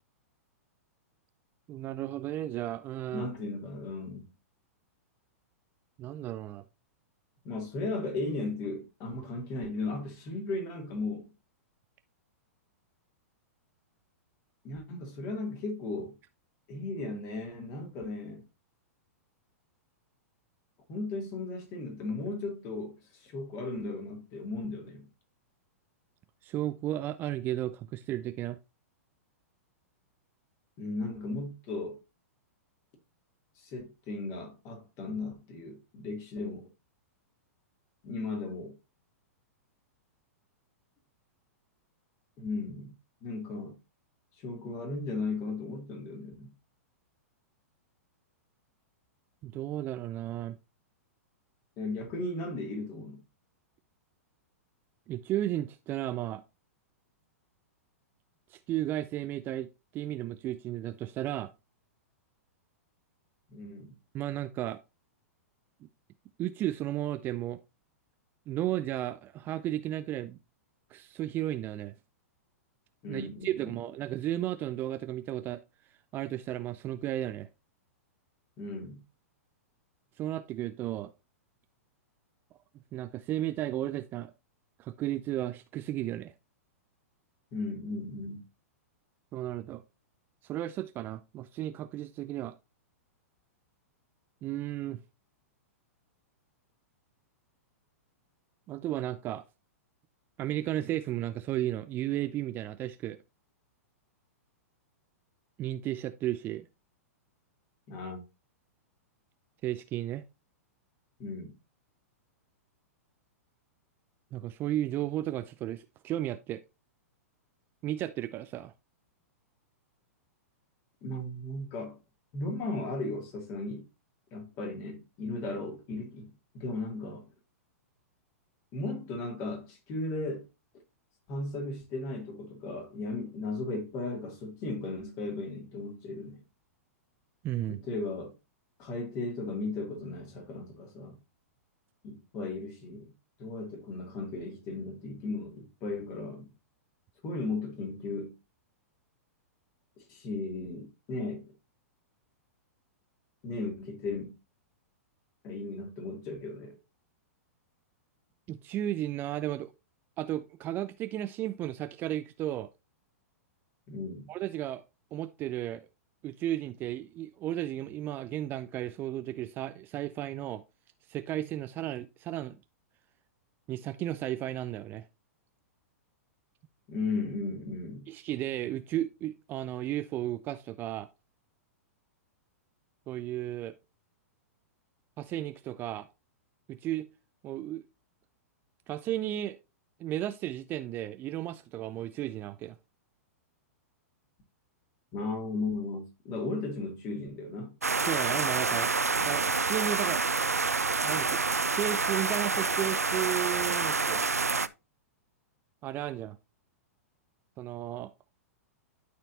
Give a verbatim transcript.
なるほどね。じゃあ、うーん、なんていうのかな。うん。なんだろうな。まあ、それなんかエイリアンってあんま関係ない。でも、あとシンプルになんかもう、いや、なんかそれはなんか結構、エイリアンね、なんかね、本当に存在してんだって、もうちょっと証拠あるんだろうなって思うんだよね。証拠はああるけど隠してる的な。うん、なんかもっと接点があったんだっていう歴史でも、今でも、うん、なんか証拠があるんじゃないかなと思ったんだよね。どうだろうな。いや逆になんでいると思うの？宇宙人って言ったら、まあ、地球外生命体っていう意味でも宇宙人だとしたら、うん、まあなんか、宇宙そのものってもう脳じゃ把握できないくらいくっそ広いんだよね。うん、うな YouTube とかん、も、なんかズームアウトの動画とか見たことあるとしたら、まあそのくらいだよね。うん、そうなってくると、なんか生命体が俺たちの確率は低すぎるよね。うん、うん、うん、そうなると。それは一つかな。まあ普通に確率的には。うーん。あとはなんか、アメリカの政府もなんかそういうの ユーエーピー みたいな新しく認定しちゃってるし、ああ、正式にね。うん、なんかそういう情報とかちょっと俺興味あって見ちゃってるからさ。まあ、なんか、ロマンはあるよ、さすがに。やっぱりね、いるだろう。いる、いでもなんか、もっとなんか地球で探索してないとことか、闇、謎がいっぱいあるから、そっちにお金使えばいいのにって思っちゃうよね。うん。例えば、海底とか見たことない魚とかさ、いっぱいいるし、どうやってこんな環境で生きてるんだって生き物いっぱいいるから、そういうのもっと研究し、ね、目を向けていいなって思っちゃうけどね。宇宙人な、でも、あと科学的な進歩の先からいくと、うん、俺たちが思ってる宇宙人って、い俺たちが今現段階で想像できるサイ、サイファイの世界線のさらに、さらに先のサイファイなんだよね。うん、うん、意識で宇宙、うあの ユーフォー を動かすとか、そういう火星に行くとか、宇宙、もうう火星に目指してる時点でイーロン・マスクとかはもう宇宙人なわけだ。うん。まあ、まあ、まあ、だから俺たちも宇宙人だよな。そうだね、まあだから、あ普通にだから、なんだっけ、スペース、インターナショナルスペース、なんだっけ、あれあんじゃん。その、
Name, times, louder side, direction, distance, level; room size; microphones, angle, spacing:
voice 1, 1.7-3.3 6.0-6.6 26.4-28.6 49.4-50.6 55.1-56.4 58.5-59.7 59.9-61.5 64.1-64.8 66.4-67.6 68.5-70.4 70.9-71.9 73.1-75.6 76.1-77.5 80.2-81.1 82.9-84.3 84.8-86.3 89.3-89.8 90.4-92.5 94.4-95.0 98.7-99.4 100.4-103.2 105.6-106.7 109.6-110.2 114.3-116.6 117.8-118.7 137.4-137.8 158.5-159.7 160.2-162.7 164.3-164.8 165.1-165.8 166.2-170.6 171.1-172.6 173.7-175.0 178.1-181.1 183.1-183.7 185.2-186.1 186.7-187.1 187.4-187.8 188.9-189.6 190.0-192.8 198.0-198.9 199.2-200.2 201.0-204.2 205.8-206.4 207.6-208.1, right 13 dB, 25° right, 0.4 m, -34 dB
voice 2, 3.1-4.3 7.4-11.3 14.6-16.1 16.7-18.5 20.9-25.1 30.8-32.0 33.6-36.7 38.0-38.8 42.4-42.9 43.2-43.8 44.4-46.5 51.8-53.2 63.5-64.0 73.0-73.7 78.6-79.0 87.5-88.4 107.9-108.2 111.2-111.6 121.0-122.0 122.3-123.9 124.3-127.3 128.7-130.5 131.3-136.4 137.7-138.3 138.8-141.2 142.0-143.1 143.4-146.5 147.2-148.4 150.0-151.5 153.4-154.4 155.4-156.8 163.9-164.3 176.9-178.1 195.1-197.8, left 3 dB, 35° left, 2.3 m, -36 dB
sound 1, 197.8-204.7, right 4 dB, 80° right, 0.4 m, -28 dB
12.0 x 4.3 x 2.6 m
figure-of-eight pair, 105°, 8 cm